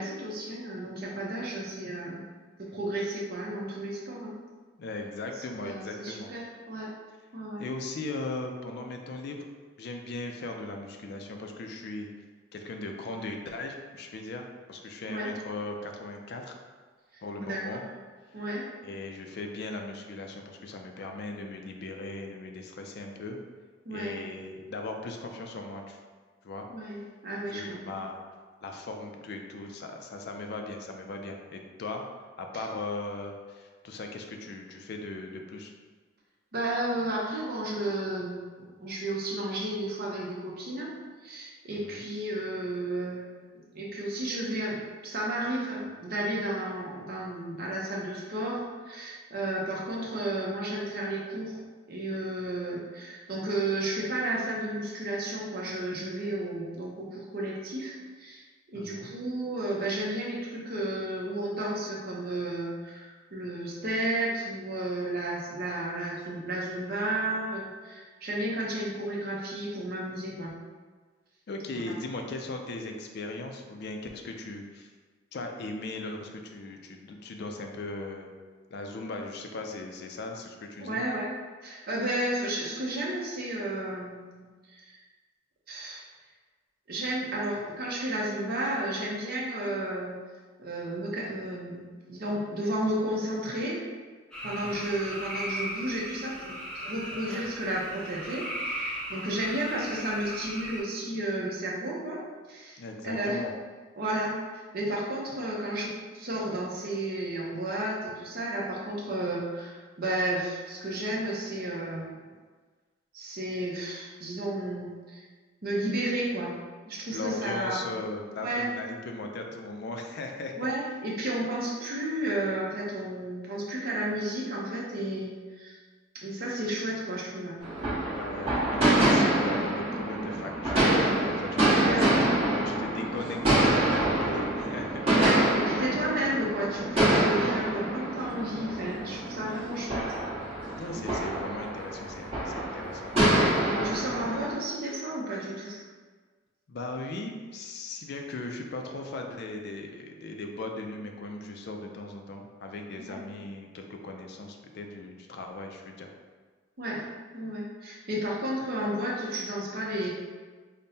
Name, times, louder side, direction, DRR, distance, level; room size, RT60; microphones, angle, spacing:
voice 1, 0.0-2.2 2.6-4.3 5.6-6.9 7.3-7.6 15.1-15.3 17.4-17.8 18.3-18.7 23.8-24.2 26.7-28.0 36.5-40.9 41.2-43.5 43.7-51.6 51.9-58.4 58.7-70.5 71.9-72.0 80.8-81.3 81.6-84.9 85.7-86.1 86.9-90.2 90.6-93.8 94.4-102.2 102.5-103.4 104.0-112.2 113.1-115.2 115.6-116.5 116.8-117.9 118.4-118.7 120.6-125.8 126.1-127.6 131.8-132.1 135.1-140.1 140.9-141.1 143.7-145.8 153.0-153.2 156.8-157.0 157.3-160.1, right 1 dB, 50° right, -3 dB, 0.7 m, -32 dB
voice 2, 4.8-6.3 7.6-9.4 9.8-12.1 12.5-16.6 17.2-17.8 18.3-18.4 18.8-23.4 23.9-26.0 26.4-26.7 27.5-28.2 28.6-32.0 32.4-35.7 41.7-42.0 58.7-59.1 71.5-74.9 75.3-78.3 78.7-81.0 94.4-94.8 102.8-103.5 117.1-120.7 128.1-135.1 140.8-143.2 146.7-156.1, left 2 dB, 60° left, 3 dB, 0.4 m, -38 dB
sound 1, 94.3-100.8, equal, 5° left, 0.6 m, -37 dB
sound 2, 127.6-144.5, right 1 dB, 30° right, 1.2 m, -26 dB
5.2 x 2.1 x 2.7 m, 1.4 s
head